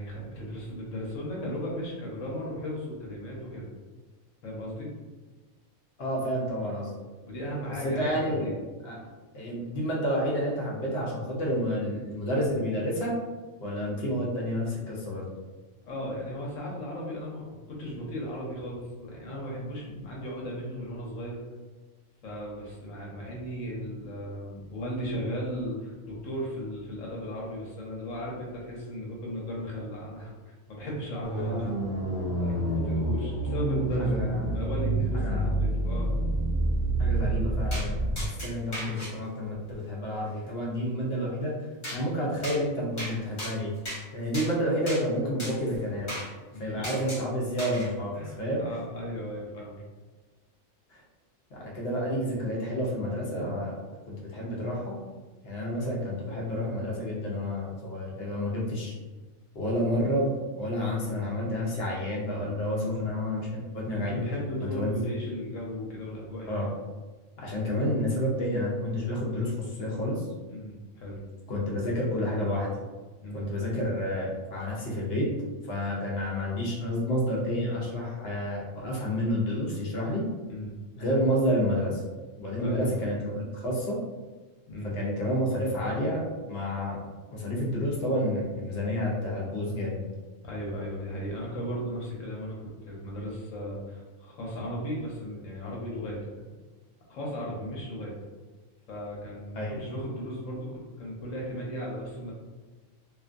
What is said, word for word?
خ- بتدرس بتدرسوا لنا كلغة مش كجرامر وحفظ وكلمات وكده. فاهم قصدي؟ اه فاهم طبعا قصدك. ودي اهم بس حاجة انت يعني في يعني التعليم. آه، دي المادة الوحيدة اللي انت حبيتها عشان خاطر الم- المدرس اللي بيدرسها، ولا في مواد تانية نفس القصة برضه؟ اه يعني هو ساعات العربي انا ما ما كنتش بطيق العربي خالص، يعني انا ما بحبوش، عندي عقدة منه من وانا صغير. فبس مع, مع اني ال- والدي شغال دكتور في ال... في الادب العربي، بس انا اللي هو عارف انت تحس ان باب النجار مخلع. انا ما بحبش العربي خالص، ما بطيقهوش بسبب المدرس ده. حاجة هو الوحيد بس اللي حاجة حبيته اه. حاجة غريبة فعلا، حسيت ان انت ممكن تكون اكتر مادة انت بتحبها العربي. طبعا دي المادة الوحيدة، انا ممكن اتخيل انت ما كنتش بتحبها ليه، لان دي المادة الوحيدة اللي كان ممكن باباك يذاكرها لك، فيبقى عارف انت حافظ فيها ولا مش حافظ، فاهم؟ اه ايوه ايوه فاهم. على كده بقى ليك ذكريات حلوة في المدرسة كنت بتحب تروحها؟ يعني انا مثلا كنت بحب اروح المدرسة جدا وانا صغير، تقريبا ما غبتش ولا مرة، ولا مثلا عملت نفسي عيان بقى اللي هو سخنة وانا مش بطني انت وجعاني. بتحب كنت تروح بنزل. وتعيش الجو وكده والاجواء اه، هناك. عشان كمان سبب تاني، انا ما كنتش باخد دروس خصوصية خالص، امم حلو. كنت بذاكر كل حاجة لوحدي. امم كنت بذاكر آه، مع نفسي في البيت، فكان ما عنديش مص- مصدر تاني أشرح آه، أو أفهم منه الدروس يشرح لي امم غير مصدر المدرسة. وبعدين المدرسة ايوه. كانت خاصة، امم فكانت كمان مصاريفها عالية، مع مصاريف الدروس طبعا الميزانية هت- هتبوظ جامد. ايوه ايوه دي حقيقة، انا كان برضه نفس الكلام، انا كنت مدارس آه، خاص عربي بس، يعني عربي لغات وكده، خاص عربي مش لغات. فكان ما أيوة. كنتش باخد دروس برضو، كنت كان كل اعتمادي على نفس المادة.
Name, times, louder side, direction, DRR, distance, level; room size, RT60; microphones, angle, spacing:
voice 1, 0.0-3.7 4.4-4.9 7.2-8.6 15.8-21.4 22.2-31.6 32.4-34.3 34.5-36.1 46.5-46.9 48.1-49.7 62.7-63.0 64.0-66.6 70.5-71.2 73.2-73.5 80.5-80.8 82.6-82.9 84.7-84.9 90.4-96.2 97.1-98.1 98.9-102.3, equal, 75° left, -3 dB, 1.1 m, -36 dB
voice 2, 6.0-6.9 7.8-8.6 8.8-9.0 9.3-13.1 13.6-15.2 31.4-31.7 32.0-32.1 34.0-34.4 35.2-35.4 37.0-41.5 41.9-43.7 44.1-46.1 46.6-48.6 50.9-51.0 51.5-53.8 54.1-54.9 55.4-58.9 59.5-63.5 63.7-64.2 64.7-64.9 66.5-66.7 67.4-70.2 71.5-72.8 73.3-75.3 75.7-80.2 81.0-82.0 82.4-84.0 84.9-87.0 87.3-90.0 99.5-99.8, equal, 60° left, -4 dB, 0.8 m, -30 dB
sound 1, 31.2-38.3, right 2 dB, 25° right, 0.6 m, -28 dB
sound 2, 37.7-37.9 38.2-39.1 41.8-42.0 42.4-42.6 43.0-43.1 43.4-44.0 44.3-44.5 44.9-45.0 45.4-45.5 46.1-46.3 46.8-47.2 47.6-47.9, equal, 35° left, 1.1 m, -36 dB
2.5 x 2.3 x 2.4 m, 1.3 s
omnidirectional pair, 1.4 m